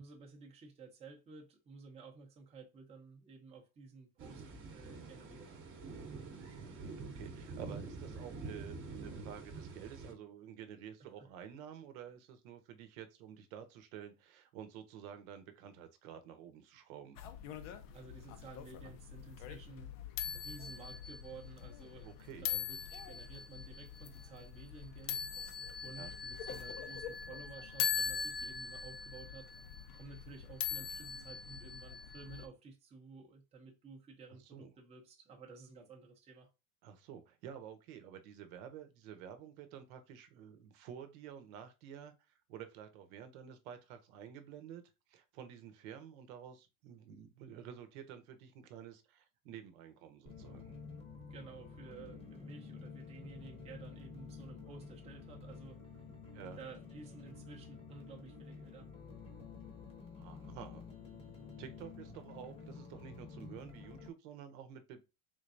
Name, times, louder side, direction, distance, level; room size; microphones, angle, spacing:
voice 1, 0.0-5.5 11.2-11.3 17.9-19.9 20.3-22.1 22.4-29.5 29.9-36.5 51.3-55.9 56.6-58.9, right 4 dB, 15° right, 0.7 m, -53 dB
sound 1, 4.2-10.1, right 3 dB, 30° right, 1.0 m, -46 dB
voice 2, 6.5-17.3 22.0-22.5 26.0-26.1 34.4-34.7 36.8-42.1 42.5-44.8 45.1-50.7 56.3-56.6 60.1-60.8 61.6-65.0, right 9 dB, 70° right, 0.8 m, -50 dB
sound 2, 17.2-32.5, left 7 dB, 50° left, 0.6 m, -42 dB
sound 3, 50.2-64.1, left 5 dB, 15° left, 0.9 m, -50 dB
3.8 x 3.2 x 2.5 m
cardioid pair, 155°, 42 cm